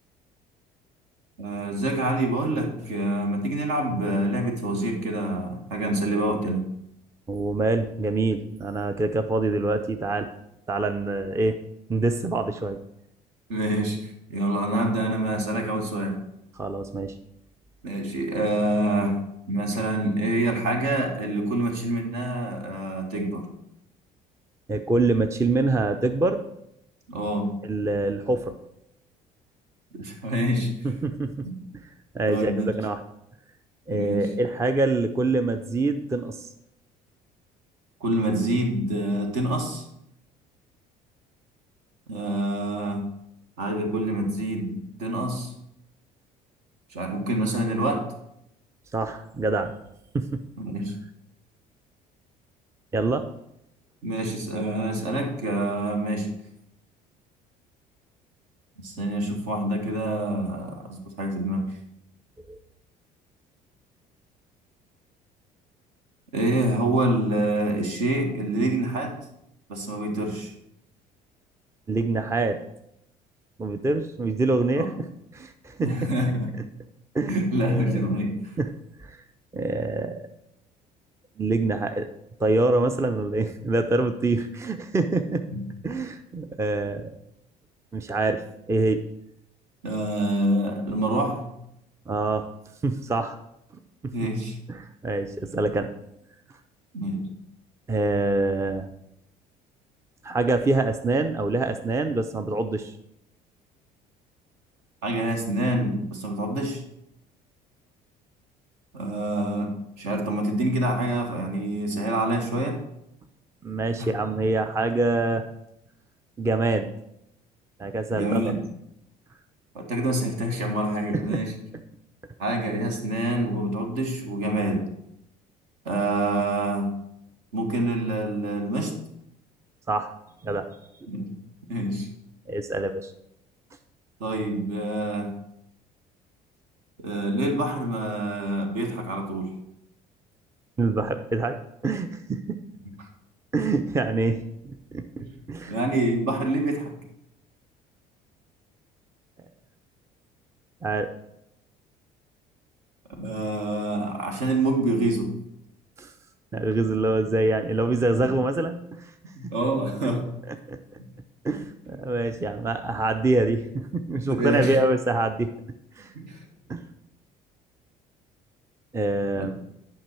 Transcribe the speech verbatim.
آه، ازيك يا علي؟ بقول لك آه، ما تيجي نلعب آه، لعبة فوازير كده، حاجة نسلي بقى وقتنا. ومال جميل، انا كده كده فاضي دلوقتي. تعال تعال ن... ايه ندس بعض شويه. ماشي، يلا انا هبدأ. انا ما اسألك اول سؤال. خلاص ماشي. ماشي. آه مثلا ايه هي الحاجة اللي كل ما تشيل منها آه تكبر؟ كل ما تشيل منها تكبر. اه. ال- الحفره. ماشي. ماشي، طيب هجيب لك انا ماشي. واحده. ايه إيه ماشي. الحاجه اللي كل ما تزيد تنقص؟ كل ما تزيد آه تنقص. آه حاجة كل ما تزيد تنقص. مش عارف، ممكن مثلا الوقت. صح جدع. ماشي. يلا. ماشي. س- آه، انا اسألك. آه ماشي. استني اشوف واحدة كده، اظبط حاجة في دماغي. ايه هو ال- الشيء اللي ليه جناحات بس ما بيطيرش؟ ليه جناحات ما بيطيرش؟ مش دي الاغنيه؟ اه. لا مش الأغنية. آه، ليه جناحات طياره مثلا ولا ايه؟ لا، طياره بتطير. آه، مش عارف ايه هي. آه المروحة. اه. صح. ماشي. ماشي، اسالك انا. ماشي. آه حاجه فيها اسنان او لها اسنان بس ما بتعضش. حاجة لها أسنان بس ما بتعضش. آه مش عارف، طب ما تديني كده حاجة يعني سهل عليا شوية. ماشي يا عم، هي حاجه جماد. انا كده سالتها خالص. جماد. انت كده ما سألتكش يا عم ولا حاجة. ماشي. حاجة ليها أسنان وما بتعضش وجماد. آه ممكن ال- ال- المشط. صح جدع. ماشي. اسال يا باشا. طيب. آه آه ليه البحر ما بيضحك على طول؟ البحر بيضحك؟ يعني ايه؟ يعني البحر ليه بيضحك؟ عارف. آه عشان الموج بيغيظه. الغيظ اللي هو ازاي؟ يعني اللي هو بيزغزغه مثلا؟ اه. ماشي يا عم، هعديها دي. مش مقتنع بيها قوي ماشي. بس هعديها. آه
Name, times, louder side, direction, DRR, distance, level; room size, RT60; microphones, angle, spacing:
voice 1, 1.4-6.7 13.5-16.2 17.8-19.2 19.5-23.5 27.1-27.6 29.9-30.7 31.4-31.5 32.3-32.7 33.9-34.3 38.0-39.8 42.1-43.1 43.6-45.5 46.9-48.1 50.6-50.9 54.0-56.3 58.8-61.7 66.3-69.2 69.7-70.5 74.8-74.9 75.8-76.5 77.3-78.5 85.5-85.6 89.8-91.5 94.1-94.6 96.9-97.3 105.0-106.8 108.9-112.8 114.0-114.1 118.1-118.6 119.7-121.6 122.4-124.8 125.8-126.9 127.5-128.9 131.1-131.3 131.7-132.1 134.2-135.4 137.0-139.5 143.0-143.1 145.2-145.3 145.7-147.0 153.2-155.3 158.2-158.3 159.3-160.3 164.3-164.7 166.1-166.4 169.3-169.5, right 1 dB, 60° right, 3 dB, 1.6 m, -26 dB
voice 2, 7.3-10.3 10.7-11.6 11.9-12.8 16.6-17.2 24.7-26.4 27.7-28.5 30.8-31.5 32.1-33.0 33.9-36.5 48.9-49.7 50.1-50.4 52.9-53.3 62.5-62.6 71.9-72.6 73.6-75.1 75.3-76.0 77.1-78.1 78.6-78.7 79.0-79.2 79.5-80.2 81.4-82.1 82.4-85.4 85.8-87.1 87.9-88.4 88.7-89.0 92.1-92.5 92.8-93.4 94.0-94.1 94.7-95.9 97.9-98.9 100.2-102.9 113.6-115.4 116.4-116.9 117.8-118.4 121.1-121.4 129.9-130.1 130.4-130.7 132.5-133.1 140.8-141.6 141.8-142.6 143.5-145.7 150.8-151.1 156.0-156.1 156.5-159.1 160.5-160.8 161.4-165.5 166.0-166.1 166.7-166.8 168.9-169.5, right 2 dB, 15° right, 8 dB, 0.5 m, -25 dB
10.0 x 5.5 x 4.6 m, 0.79 s
figure-of-eight pair, 55°, 21 cm